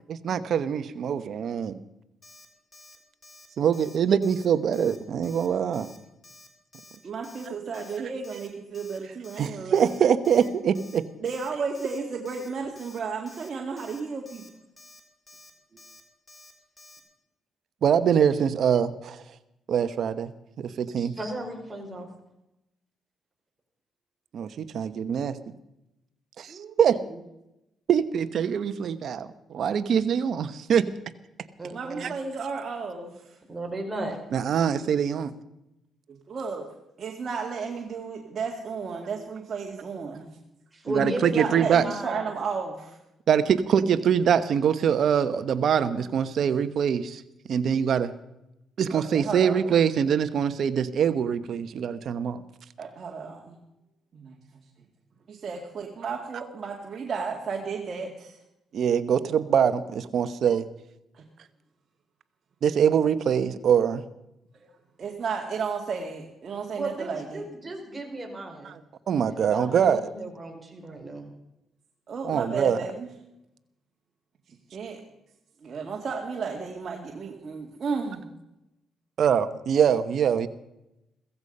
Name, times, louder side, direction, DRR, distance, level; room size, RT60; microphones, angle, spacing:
voice 1, 0.1-1.8 3.6-5.9 9.4-11.0 17.8-19.2 19.7-20.3 20.6-21.1 24.3-25.4 26.4-27.0 27.9-30.9 32.0-32.1 34.3-35.3 40.9-41.9 43.3-47.2 47.5-48.1 48.8-52.4 58.7-60.7 62.6-64.0 69.1-70.1 72.2-72.9 79.2-80.5, right 8 dB, 60° right, 12 dB, 1.1 m, -24 dB
Alarm, 2.2-2.5 2.7-3.0 3.2-3.5 3.7-4.5 4.7-5.0 5.2-5.5 5.7-6.0 6.2-6.5 6.7-7.0 7.2-7.5 7.7-8.0 8.2-8.5 8.7-9.0 9.2-9.5 9.7-10.0 10.2-10.5 10.7-11.0 11.2-11.5 11.7-12.0 12.2-12.5 12.7-13.0 13.3-13.5 13.8-14.0 14.3-14.5 14.8-15.0 15.3-15.5 15.8-16.0 16.3-16.5 16.8-17.0, left 2 dB, 20° left, 3.3 m, -51 dB
voice 2, 7.0-9.9 11.2-14.5 26.5-27.2 31.6-33.4 36.1-36.7 37.0-40.3 41.3-43.0 48.9-49.7 52.8-53.6 54.1-54.3 55.3-58.4 61.1-61.2 64.5-64.7 65.0-67.4 72.1-73.1 74.5-75.0 75.6-78.3, right 5 dB, 45° right, 0 dB, 2.2 m, -33 dB
voice 3, 21.0-22.1 31.6-32.1 33.5-34.2 40.7-42.3 66.7-68.7 69.3-71.3, right 1 dB, 20° right, 1 dB, 5.0 m, -35 dB
16.0 x 15.5 x 5.5 m, 0.88 s
cardioid pair, 90°, 0 cm